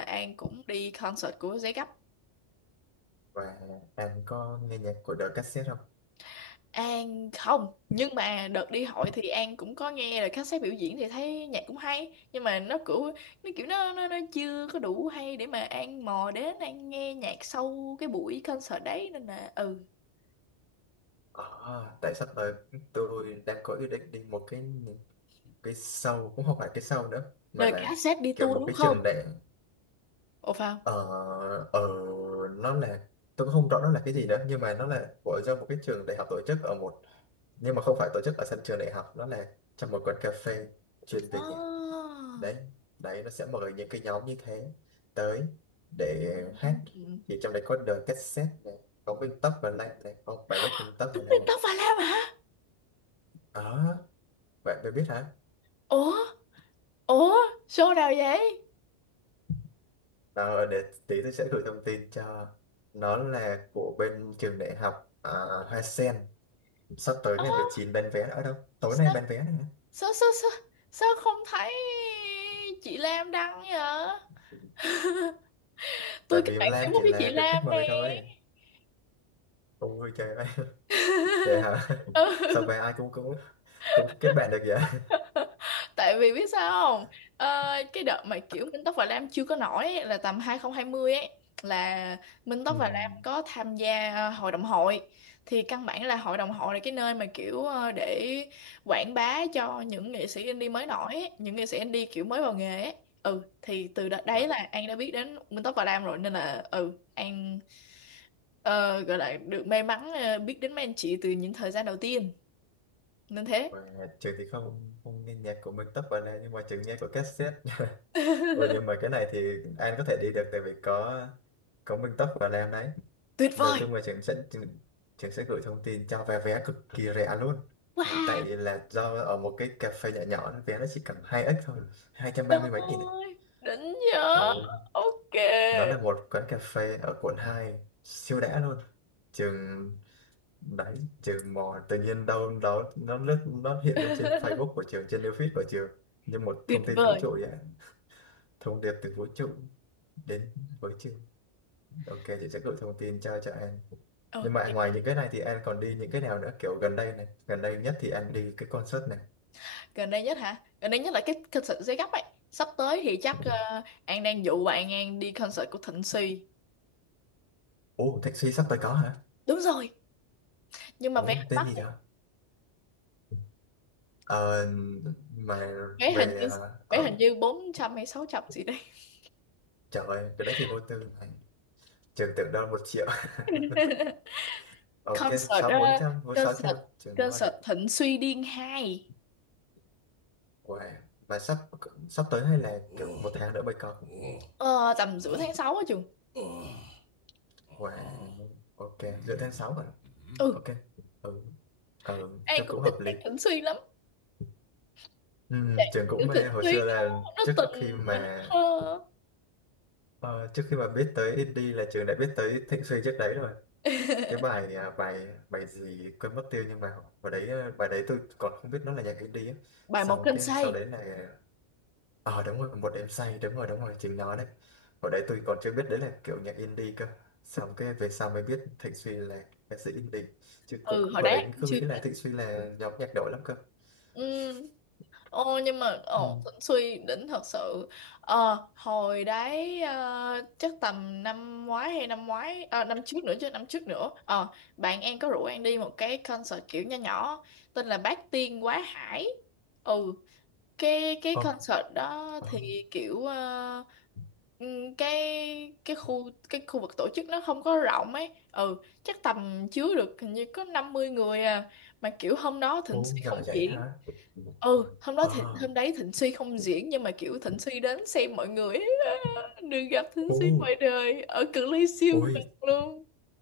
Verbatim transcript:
An cũng đi concert của Giấy Gấp. Và anh có nghe nhạc của The Cassette không? An không, nhưng mà đợt đi hội thì An cũng có nghe là cassette biểu diễn thì thấy nhạc cũng hay, nhưng mà nó kiểu nó kiểu nó nó, nó chưa có đủ hay để mà An mò đến An nghe nhạc sau cái buổi concert đấy, nên là ừ. À, tại sắp tới tôi đang có ý định đi một cái cái show, cũng không phải cái show nữa mà Nơi là cassette đi kiểu tour một đúng cái không? trường đại. Ồ phải không? Ờ, ờ, nó là, tôi cũng không rõ nó là cái gì nữa, nhưng mà nó là của do một cái trường đại học tổ chức ở một, nhưng mà không phải tổ chức ở sân trường đại học, nó là trong một quán cà phê chuyên về nhạc. À, Đấy, đấy nó sẽ mời những cái nhóm như thế tới để hát. ừ. Thì trong đấy có The Cassette này, có Minh Tóc và Lan này, không bạn biết Minh Tóc và Lan Biết không? Tóc Và Lam hả? Đó, bạn mới biết hả? Ủa? Ủa? Show nào vậy? Ờ, để tí tôi sẽ gửi thông tin cho. Nó là của bên trường đại học à, Hoa Sen. Sắp tới Ồ, ngày mười chín bán vé ở đâu? Tối nay sao bán vé này hả? sao sao sao sao không thấy chị Lam đăng vậy? Tôi Tại kết vì bạn Lam Facebook chỉ với chị là được khách Lam mời nè. thôi. Ôi trời ơi, vậy hả? Sao Ừ. về ai cũng cũng cũng kết bạn được vậy? Tại vì biết sao không? Ờ, cái đợt mà kiểu Minh Tóc và Lam chưa có nổi ấy, là tầm hai không hai không ấy, là Minh Tóc Ừ. và Lam có tham gia ờ, hội đồng hội. Thì căn bản là hội đồng hội là cái nơi mà kiểu ờ, để quảng bá cho những nghệ sĩ indie mới nổi ấy, những nghệ sĩ indie kiểu mới vào nghề ấy. Ừ, thì từ đợt đấy là An đã biết đến Minh Tóc và Lam rồi, nên là ừ An ờ, gọi là được may mắn ờ, biết đến mấy anh chị từ những thời gian đầu tiên, nên thế. Và trường thì không không nghe nhạc của Minh Tóc và Lan, nhưng mà trường nghe của cassette. Ôi, nhưng mà cái này thì anh có thể đi được tại vì có có Minh Tóc và Lam đấy. Tuyệt Nói vời. chung là trường sẽ trường, trường sẽ gửi thông tin cho, vé vé cực kỳ rẻ luôn. Tại Wow, vì là do ở một cái cà phê nhỏ nhỏ nên vé nó chỉ cần hai ích thôi, hai trăm ba trời mươi mấy nghìn ấy. ơi, đỉnh nhớ. Ừ. Ok. Nó là một quán cà phê ở quận hai, siêu đã luôn. Trường đấy, trường mò tự nhiên đâu đó nó lướt, nó hiện lên trên Facebook của trường, trên new feed của trường, như một Tuyệt thông tin vũ vời. trụ vậy. Thông điệp từ vũ trụ đến với trường. Ok, chị sẽ gửi thông tin cho cho anh. Nhưng mà Ok. ngoài những cái này thì anh còn đi những cái nào nữa, kiểu gần đây này, gần đây nhất thì anh đi cái concert này. Gần đây nhất hả? Gần đây nhất là cái concert Giấy Gấp ấy. Sắp tới thì chắc ờ, An đang dụ bạn An đi concert của Thịnh Suy. Ồ, taxi sắp tới có hả? Đúng rồi. Nhưng mà vé Ồ, tên mắc. gì đó? Ờ, mà Vé hình về như ờ, vé hình ở, như bốn trăm hay sáu trăm gì đấy. trời ơi, cái đấy thì vô tư này. Trường tưởng đâu một triệu. Ok, Concert sáu bốn uh, trăm với sáu concert trăm trường nói. concert Thịnh Suy Điên hai. Wow. Mà sắp sắp tới hay là kiểu một tháng nữa mới có? Ờ, tầm giữa tháng sáu á trường. Wow. Ok, giữa tháng sáu rồi. Ừ, Ok. Ừ. Ừ, An chắc cũng cũng thích hợp lý. nhạc Thịnh Suy lắm. Ừ, Nhạc trường của cũng mê Thịnh hồi Suy xưa nó là nó trước khi tình nó mà thơ. ờ, trước khi mà biết tới indie là trường đã biết tới Thịnh Suy trước đấy rồi. Cái bài à, bài bài gì quên mất tiêu, nhưng mà bài đấy à, bài đấy tôi còn không biết nó là nhạc indie á. Bài Một Sau Cơn cái sau Say. đấy là ờ đúng rồi, một đêm say, đúng rồi đúng rồi chính nó đấy. Hồi đấy tôi còn chưa biết đấy là kiểu nhạc indie cơ, xong cái về sau mới biết Thịnh Suy là ca sĩ indie, chứ cũng Ừ, hồi hồi đấy đấy cũng không chưa nghĩ là thích. Thịnh Suy là nhóm nhạc nổi lắm cơ. Ừ. Ồ, nhưng mà Ừ. ồ, Thịnh Suy đỉnh thật sự. Ờ, hồi đấy ờ, chắc tầm năm ngoái hay năm ngoái à, năm trước nữa chứ năm trước nữa ờ bạn An có rủ An đi một cái concert kiểu nho nhỏ tên là Bát Tiên Quá Hải. Ừ, cái cái Ồ, concert đó ồ, thì kiểu ờ, ừm, cái cái khu cái khu vực tổ chức nó không có rộng ấy. Ừ, chắc tầm chứa được hình như có năm mươi người à, mà kiểu hôm đó Thịnh ồ, Suy nhỏ không vậy diễn. hả? Ừ, hôm đó thì Ờ, hôm đấy Thịnh Suy không diễn, nhưng mà kiểu Thịnh Suy đến xem mọi người ấy. À, được gặp Thịnh ồ, Suy ngoài đời ở cự ly siêu ôi, gần luôn.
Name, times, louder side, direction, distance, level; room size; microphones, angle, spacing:
voice 1, 0.0-1.9 6.2-19.8 27.6-29.0 30.4-30.8 41.3-42.5 46.6-47.2 50.5-50.9 51.3-52.3 55.9-56.3 57.1-58.6 67.4-67.7 69.0-69.1 70.0-70.6 70.9-74.2 74.8-75.4 75.8-78.2 80.9-81.6 82.1-82.7 83.8-84.3 85.1-91.3 91.6-102.9 103.2-108.2 108.6-112.3 113.3-113.7 118.1-118.8 123.4-123.8 128.0-128.4 132.5-133.3 133.6-136.0 144.0-144.6 146.7-147.3 154.3-154.5 159.6-162.3 162.5-166.4 169.5-169.9 170.7-171.7 176.0-176.5 176.9-179.1 180.4-180.7 183.5-184.6 185.1-186.0 186.4-186.7 187.2-189.0 194.6-196.1 200.4-200.6 202.5-202.9 203.2-203.8 205.0-205.1 205.8-205.9 206.2-206.8 207.1-208.3 208.5-209.0 213.8-214.4 219.9-220.7 230.9-231.4 231.7-231.8 234.2-234.7 235.3-236.3 236.6-249.4 249.9-250.2 250.8-253.8 254.6-258.8 259.0-263.8 264.6-273.0, left 8 dB, 85° left, 1.0 m, -29 dB
voice 2, 3.3-5.8 21.3-25.0 25.6-27.2 27.5-27.9 28.4-29.4 30.9-33.0 33.4-37.2 37.6-39.5 39.8-40.7 41.1-41.6 42.4-42.7 43.0-44.8 45.2-45.5 45.9-46.9 47.3-48.8 49.1-51.3 53.5-54.0 54.6-55.3 59.5-59.6 60.4-62.5 62.9-65.0 65.2-66.3 67.0-69.7 76.3-78.2 79.8-80.7 81.4-85.0 92.7-93.2 104.3-104.4 113.7-118.0 118.3-121.3 121.9-123.0 123.6-124.8 125.2-127.6 128.3-133.0 134.4-134.7 135.7-138.9 139.3-140.3 140.6-145.9 146.3-148.4 148.6-149.7 150.3-151.2 151.9-153.8 154.4-159.2 163.3-163.5 168.0-169.2 171.2-171.9 173.3-173.4 174.3-177.1 179.9-181.4 181.8-181.9 182.2-183.5 184.6-184.8 185.1-186.8 187.1-187.5 190.7-191.0 191.3-194.1 197.8-199.9 200.6-200.8 201.2-201.6 202.0-203.2 205.5-208.5 210.2-213.6 214.3-221.4 222.3-227.2 227.5-229.4 229.7-233.6 233.9-234.0 234.3-234.6 236.2-236.4 251.3-251.5 252.4-252.7 254.2-254.3 262.9-263.9 264.4-264.5 265.2-265.6 270.3-270.7 272.1-272.4, left 4 dB, 40° left, 0.8 m, -32 dB
sound 1, 192.9-193.3 194.1-194.5 195.2-195.5 196.3-197.0 197.7-198.4 199.0-199.7 200.0-200.4, left 1 dB, 65° left, 2.2 m, -42 dB
13.0 x 11.5 x 2.2 m
omnidirectional pair, 1.2 m